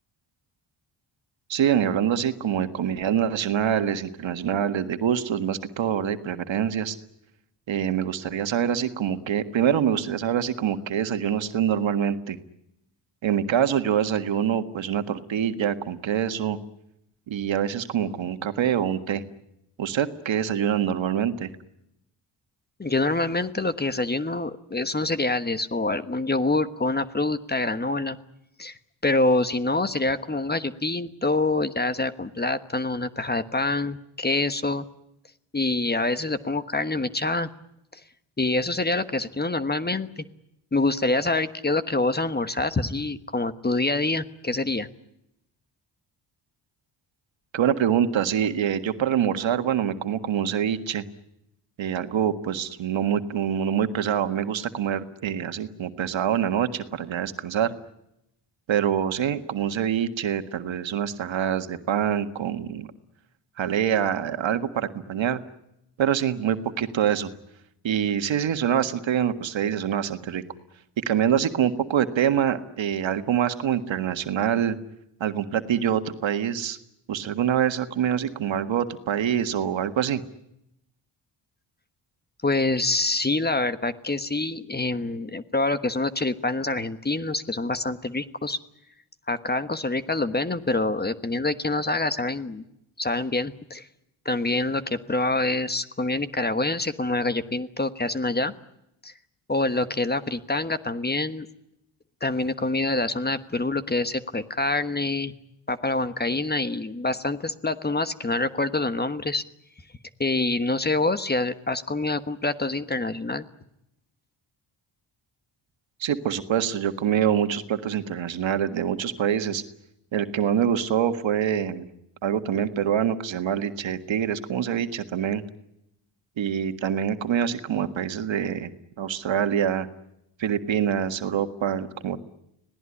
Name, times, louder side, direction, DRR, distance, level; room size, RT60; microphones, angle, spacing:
voice 1, 1.5-7.0 7.7-12.4 13.2-16.6 17.3-19.2 19.8-21.5 47.5-51.0 51.8-57.7 58.7-62.9 63.6-65.4 66.0-67.3 67.8-70.4 71.0-74.8 75.2-76.8 77.1-80.2 116.0-119.6 120.1-121.9 122.2-125.4 126.4-128.7 129.0-129.9 130.4-132.2, right 9 dB, 70° right, 8 dB, 1.8 m, -25 dB
voice 2, 22.8-28.2 28.6-28.8 29.0-34.8 35.5-37.5 38.4-40.2 40.7-44.9 82.4-88.6 89.3-92.6 93.0-93.9 94.2-98.5 99.0-99.1 99.5-101.5 102.2-105.3 105.7-109.4 110.2-113.5, left 2 dB, 20° left, 12 dB, 1.3 m, -26 dB
26.0 x 18.0 x 9.8 m, 0.84 s
cardioid pair, 80°, 48 cm